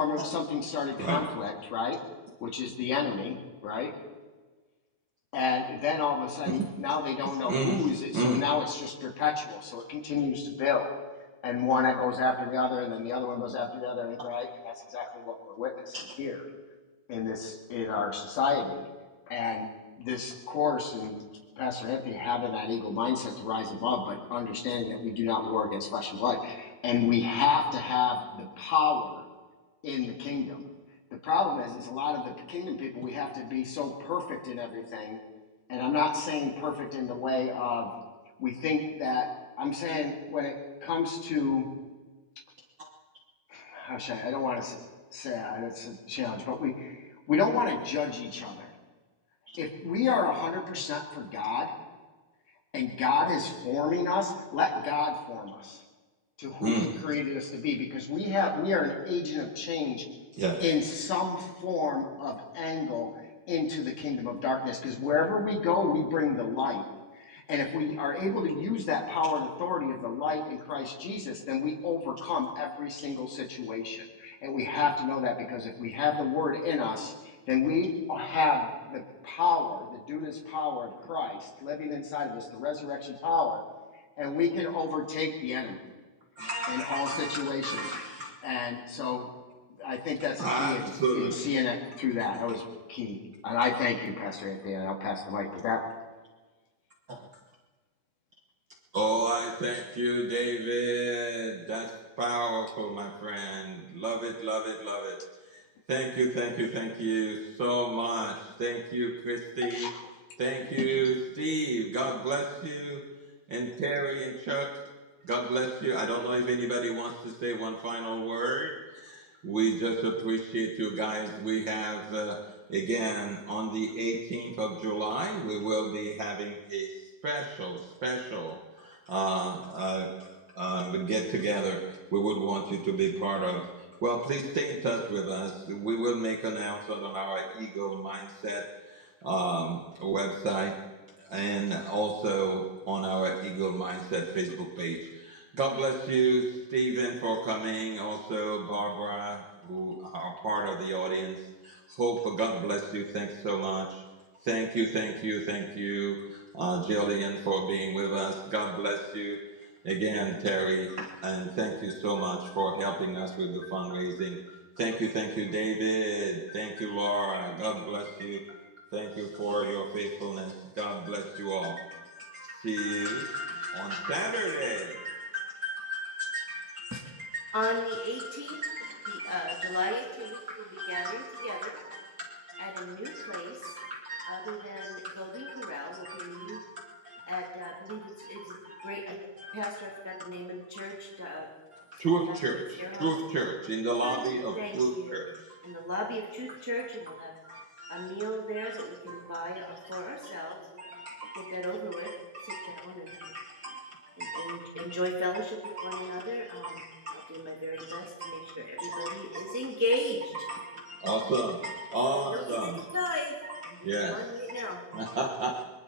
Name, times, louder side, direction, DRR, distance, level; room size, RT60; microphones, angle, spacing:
voice 1, 0.0-2.0 2.4-3.4 3.6-3.9 5.3-10.9 11.4-16.4 17.1-18.8 19.3-19.7 20.0-21.2 21.6-29.2 29.8-30.6 31.2-35.2 35.7-37.9 38.4-39.3 39.6-40.6 40.8-41.7 43.5-44.8 45.1-48.7 49.6-51.7 52.7-55.8 56.4-60.1 60.6-63.1 63.5-66.9 67.1-83.6 84.2-85.8 86.7-87.8 88.4-89.3 89.8-92.6 92.9-95.8 109.7-109.9 110.8-110.9, left 5 dB, 90° left, -2 dB, 4.5 m, -30 dB
voice 2, 7.2-7.9 8.1-8.4 15.9-16.0 49.5-49.6 56.6-56.8 60.3-60.7 86.4-88.3 90.4-91.4 97.1-97.3 98.9-101.9 102.2-105.2 105.5-105.6 105.9-109.9 110.4-113.0 113.5-114.7 115.2-122.4 122.7-140.7 141.2-154.0 154.4-159.4 159.8-177.6 178.2-179.8 180.2-187.3 187.9-188.9 189.4-189.5 190.7-190.8 191.7-195.8 197.4-198.1 198.5-198.8 199.1-199.4 199.8-200.3 200.8-201.5 201.9-202.8 203.1-204.5 205.8-206.3 206.6-207.3 207.7-208.5 208.8-209.6 210.3-213.0 213.5-215.6, right 2 dB, 75° right, 0 dB, 1.0 m, -32 dB
voice 3, 177.5-178.6 179.1-181.7 182.6-183.5 184.3-186.6 187.3-188.6 188.8-189.2 189.5-191.5 192.3-193.1 194.0-194.2 194.5-195.2 195.6-197.3 197.9-200.8 201.3-202.1 202.4-202.6 202.8-203.1 204.2-206.8 207.1-210.3 212.0-213.3 213.6-214.8, left 1 dB, 5° right, -3 dB, 2.1 m, -36 dB
27.0 x 23.5 x 4.2 m, 1.3 s
omnidirectional pair, 4.8 m